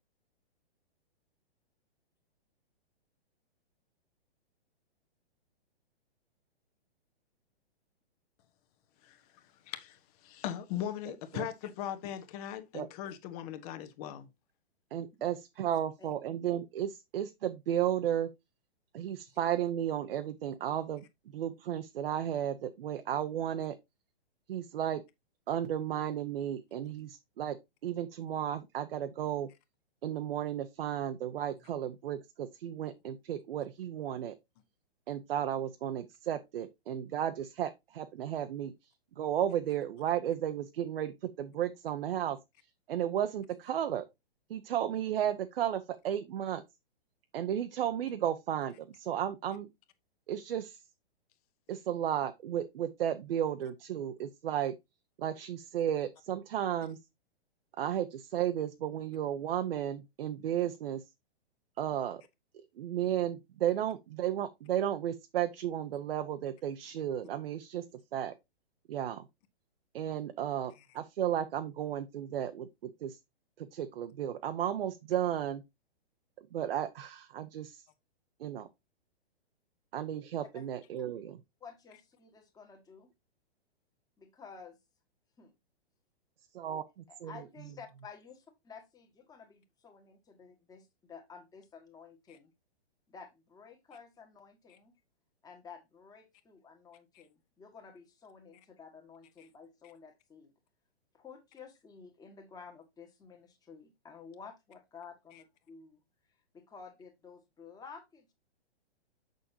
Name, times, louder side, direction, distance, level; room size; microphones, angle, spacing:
voice 1, 9.7-14.3, left 10 dB, 35° left, 1.2 m, -39 dB
voice 2, 14.9-18.3 18.9-23.8 24.5-25.0 25.5-29.5 30.0-34.4 35.1-38.9 39.2-42.4 42.9-44.0 44.5-46.6 47.3-49.7 50.3-50.8 51.7-54.7 55.2-57.0 57.8-61.0 61.8-62.2 62.8-67.8 68.1-68.3 68.9-69.3 69.9-73.2 73.6-75.6 76.4-77.8 78.4-78.7 79.9-81.4 86.5-87.4, right 10 dB, 60° right, 0.9 m, -34 dB
voice 3, 81.6-83.1 84.2-84.8 85.4-85.5 87.1-92.5 93.1-94.9 95.4-100.5 101.1-106.0 106.5-108.3, left 5 dB, 10° left, 1.6 m, -52 dB
6.8 x 6.5 x 2.7 m
hypercardioid pair, 135°, 32 cm